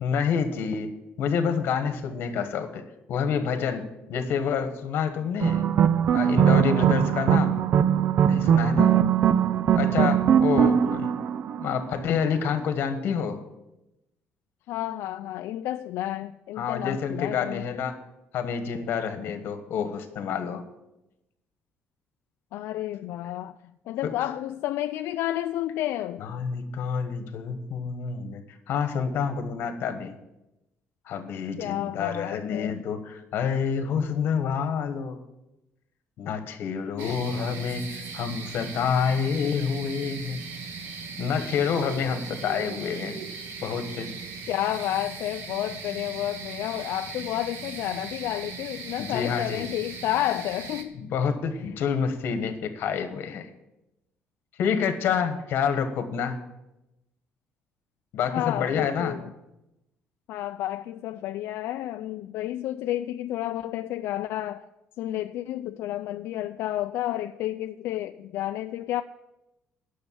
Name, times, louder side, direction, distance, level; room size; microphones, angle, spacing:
voice 1, 0.0-2.8 3.1-5.8 6.1-7.6 8.2-8.9 9.7-11.1 11.6-13.4 16.6-18.0 18.3-20.6 24.0-24.1 26.2-28.4 28.7-30.1 31.1-35.2 36.2-40.4 41.2-43.2 43.6-44.1 49.1-49.6 51.0-53.5 54.6-56.4 58.1-59.2, left 6 dB, 60° left, 1.3 m, -28 dB
sound 1, 5.4-12.0, right 9 dB, 45° right, 0.3 m, -21 dB
voice 2, 10.5-11.2 14.7-17.6 22.5-23.6 23.9-26.2 31.6-32.7 37.0-37.3 44.5-51.0 51.5-51.6 58.3-59.3 60.3-64.7 65.0-69.0, left 13 dB, 90° left, 0.3 m, -31 dB
sound 2, 37.0-50.8, right 5 dB, 75° right, 1.4 m, -38 dB
10.0 x 6.5 x 8.3 m
cardioid pair, 175°, 4 cm